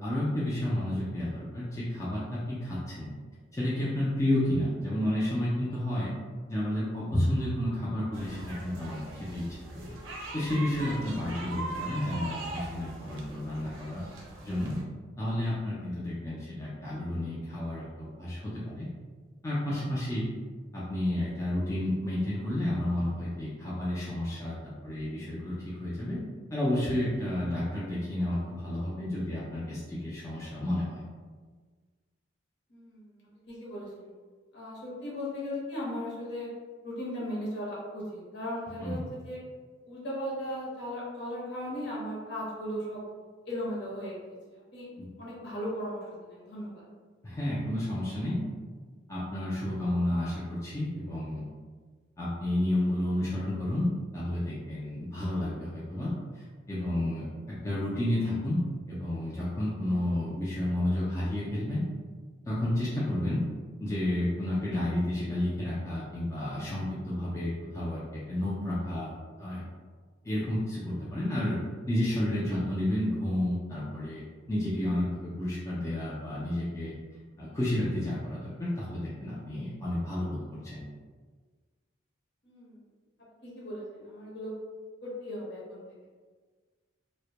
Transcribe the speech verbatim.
আরো একটা বিষয় মনোযোগ দেয়া দরকার যে খাবারটা আপনি খাচ্ছেন, সেটা কি আপনার প্রিয় কিনা? যেমন অনেক সময় কিন্তু হয় যে আমাদের অপছন্দের কোনো খাবার হলে সেটা কিন্তু আমাদের খেতে ইচ্ছে করে। তো সেই বিষয়ে আপনার বাড়িতে বলতে পারেন যে আমার পছন্দের খাবারগুলো রান্না করার জন্য। তাহলে আপনার কিন্তু দেখবেন সেটা একটা আগ্রহ নিয়ে খাওয়ার একটা অভ্যাস হতে পারে। আর পাশাপাশি আপনি একটা রুটিন মেইনটেইন করলে আমার মনে হয় যে খাবারের সমস্যা তারপরে এই বিষয়গুলো ঠিক হয়ে যাবে। আর অবশ্যই একটা ডাক্তার দেখিয়ে নেওয়াটা ভালো হবে যদি আপনার গ্যাস্ট্রিকের সমস্যা মনে হয়। হুম, আপনি ঠিকই বলেছেন। আ সত্যি বলতে গেলে কি আমার আসলে রুটিনটা মেনে চলা উচিত। কারণ দেখা হুম, যাচ্ছে যে উল্টাপাল্টা চালা চলার কারণে আমার কাজগুলো সব এলোমেলো হয়ে গিয়েছে। আপনি অনেক ভালো পরামর্শ দিলেন। ধন্যবাদ। হ্যাঁ, কোনো সমস্যা নেই। আপনার শুভকামনা আশা করছি এবং আপনি এই নিয়মগুলো অনুসরণ করুন। তাহলে দেখবেন ভালো লাগবে হয়তোবা এবং একটা রুটিনে থাকুন এবং যখন কোনো বিষয়ে মনোযোগ হারিয়ে ফেলবেন, তখন চেষ্টা করবেন যে কোনো একটা ডায়েরিতে সেটা লিখে রাখা কিংবা সংক্ষিপ্তভাবে কোথাও আরকি একটা নোট রাখা আ এরকম কিছু করতে পারেন। আর নিজের শরীরের যত্ন নিবেন। ঘুম, তারপরে নিজেকে অনেকভাবে পুরস্কার দেয়া বা নিজেকে আ খুশি রাখতে যা করা দরকার তাহলে দেখবেন আপনি অনেক ভালো বোধ করছেন। হুম, আপনি ঠিকই বলেছেন। আমার এগুলো করতেই হবে এখন থেকে।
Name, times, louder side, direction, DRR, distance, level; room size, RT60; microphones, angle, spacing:
voice 1, 0.0-3.1 3.5-6.1 6.5-10.0 10.3-14.1 14.4-14.8 15.2-18.9 19.4-20.2 20.7-26.2 26.5-31.0 38.8-39.0 45.0-45.1 47.2-48.4 49.1-51.4 52.2-53.9 54.1-61.8 62.5-63.4 63.8-69.6 70.2-71.6 71.9-74.2 74.5-76.9 77.4-80.9, left 1 dB, 15° left, -8 dB, 0.3 m, -31 dB
sound 1, 8.1-14.8, right 2 dB, 80° right, 0.5 m, -41 dB
voice 2, 32.7-34.1 34.5-36.5 36.8-39.4 39.9-43.0 43.5-44.9 45.2-46.8 82.4-82.8 83.4-84.5 85.0-85.9, equal, 55° left, -6 dB, 0.8 m, -37 dB
2.1 x 2.0 x 2.8 m, 1.5 s
head